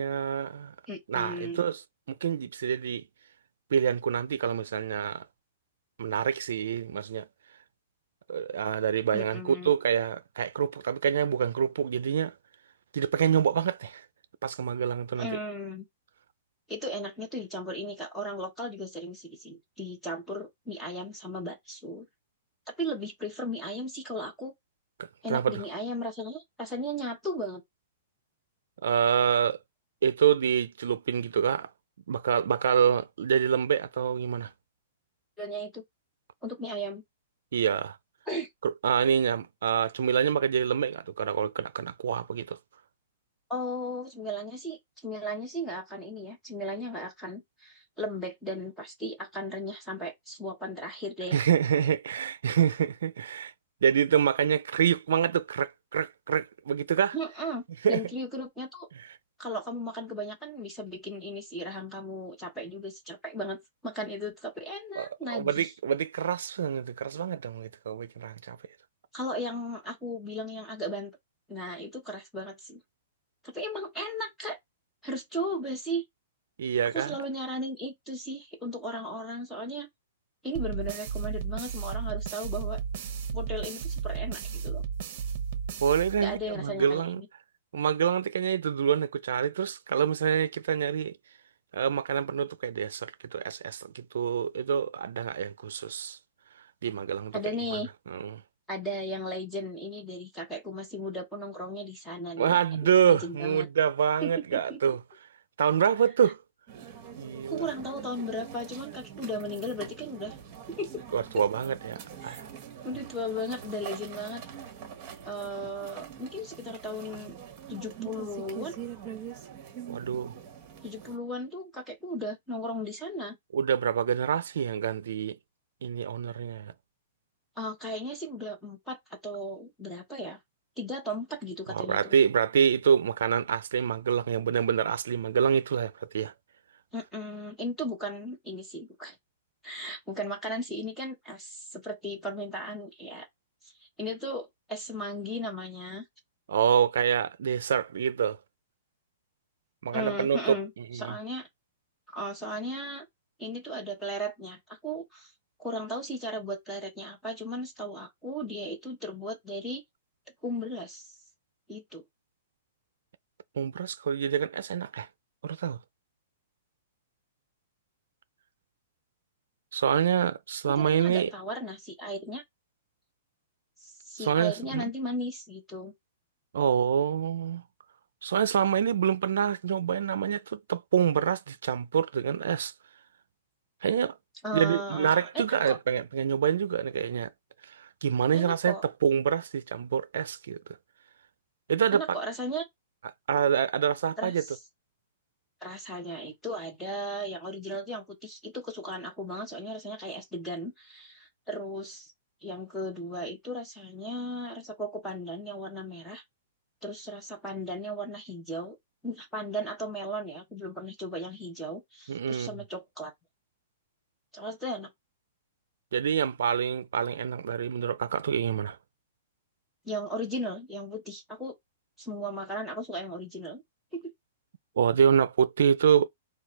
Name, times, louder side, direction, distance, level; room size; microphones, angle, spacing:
voice 1, 0.0-0.7 1.1-1.8 2.1-3.0 3.7-5.2 6.0-7.3 8.3-12.3 12.9-14.0 14.4-15.3 25.0-25.6 28.8-29.6 30.0-31.7 32.1-34.5 37.5-38.0 38.6-42.6 51.3-53.5 53.8-57.2 57.8-58.0 65.0-68.6 76.6-77.1 85.8-87.2 87.7-91.2 91.7-96.2 96.8-97.4 98.1-98.4 102.4-105.0 105.6-106.4 107.2-107.7 111.1-112.5 119.9-120.3 123.5-125.4 125.8-126.7 131.7-136.3 146.5-148.4 149.8-150.4 150.9-151.2 163.6-165.1 165.4-165.8 169.7-171.3 174.2-174.8 176.5-177.6 178.2-182.7 183.8-184.1 184.5-187.3 187.7-190.6 191.7-192.2 193.3-194.4 212.1-212.5 215.9-218.8 224.8-226.1, right 8 dB, 75° right, 0.4 m, -26 dB
voice 2, 0.9-1.7 9.1-9.7 15.2-15.8 16.7-22.1 22.8-24.5 25.2-27.6 35.4-35.8 36.4-37.0 38.3-38.5 43.5-51.4 57.1-57.6 57.9-58.9 59.4-65.7 69.1-71.1 71.5-72.8 73.4-74.6 75.0-76.0 76.9-79.9 80.4-82.8 83.3-84.8 86.2-87.3 97.3-97.9 98.7-103.7 104.2-105.0 107.5-110.4 110.8-111.0 111.3-111.4 112.2-112.4 112.8-114.4 115.2-117.4 117.7-118.8 120.8-123.4 127.6-130.4 130.8-132.1 136.9-139.2 139.6-143.3 143.6-143.7 144.0-146.0 149.9-151.5 152.1-153.1 153.4-155.3 155.6-159.8 160.4-161.1 161.7-162.0 170.7-172.4 173.8-175.9 184.4-185.8 188.3-188.8 191.9-192.6 194.2-194.6 195.6-202.1 202.4-206.2 206.8-208.8 209.0-213.1 214.3-214.9 219.8-221.6 222.0-223.6 223.9-224.1, equal, 5° left, 1.1 m, -36 dB
sound 1, 80.5-86.7, right 6 dB, 40° right, 0.9 m, -34 dB
sound 2, 106.7-121.2, right 9 dB, 25° right, 1.4 m, -44 dB
4.6 x 2.4 x 4.5 m
hypercardioid pair, 170°, 0 cm